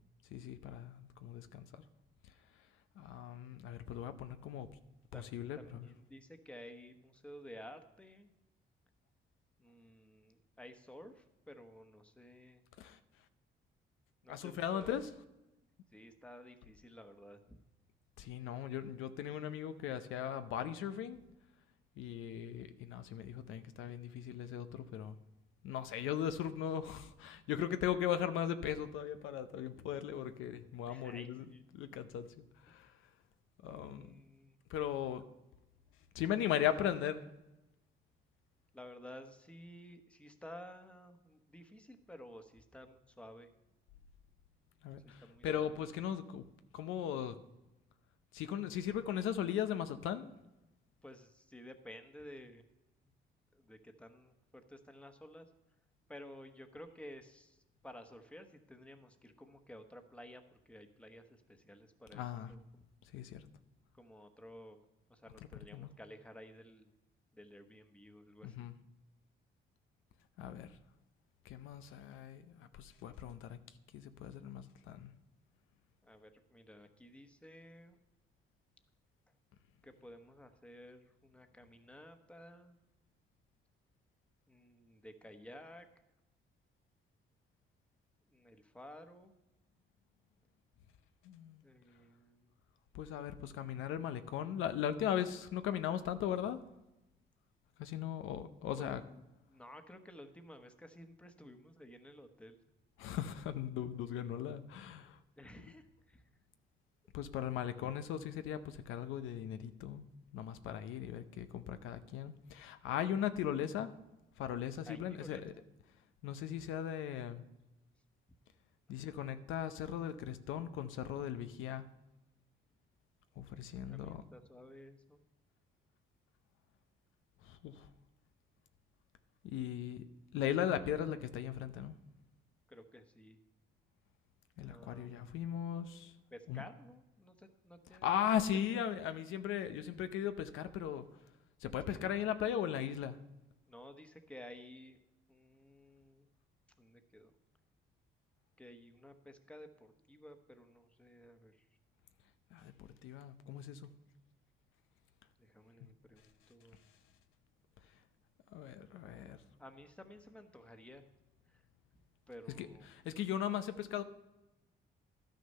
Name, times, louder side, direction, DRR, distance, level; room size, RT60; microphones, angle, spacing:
voice 1, 0.3-1.8 3.0-4.7 5.1-5.9 12.8-13.0 14.3-15.1 18.2-21.2 22.0-25.2 25.6-31.4 31.7-32.9 33.6-34.2 34.7-35.2 36.1-37.3 44.8-46.4 46.7-47.4 48.3-50.3 62.1-62.5 63.1-63.5 65.7-65.9 68.4-68.7 70.4-70.8 71.4-73.6 73.9-75.1 91.2-91.6 92.9-96.6 97.8-99.0 103.0-105.2 107.1-110.1 110.3-113.9 114.4-115.5 116.2-117.4 118.9-121.9 123.4-124.2 127.4-127.9 129.4-130.0 130.3-132.0 134.6-136.1 136.5-136.6 138.0-141.1 141.6-143.2 152.5-153.9 158.5-159.4 162.6-164.0, left 10 dB, 90° left, 11 dB, 0.6 m, -38 dB
voice 2, 5.5-8.3 9.6-12.6 14.2-15.0 15.9-17.6 30.9-31.7 32.8-32.9 33.7-34.6 35.1-35.2 38.7-43.5 45.0-45.9 51.0-52.6 53.5-55.5 56.1-62.8 63.9-66.9 67.3-68.7 72.9-73.1 76.0-78.0 79.8-82.8 84.5-85.9 88.3-89.4 91.6-92.5 98.8-102.6 105.4-106.2 114.8-115.6 123.9-125.2 132.7-133.4 134.6-135.4 136.3-138.4 141.8-142.1 143.7-145.0 145.3-146.3 146.8-147.3 148.6-151.7 155.4-156.9 159.2-161.0 161.5-161.7 162.3-162.9, equal, 5° left, 7 dB, 1.1 m, -54 dB
11.5 x 6.5 x 5.4 m, 0.98 s
cardioid pair, 90°, 20 cm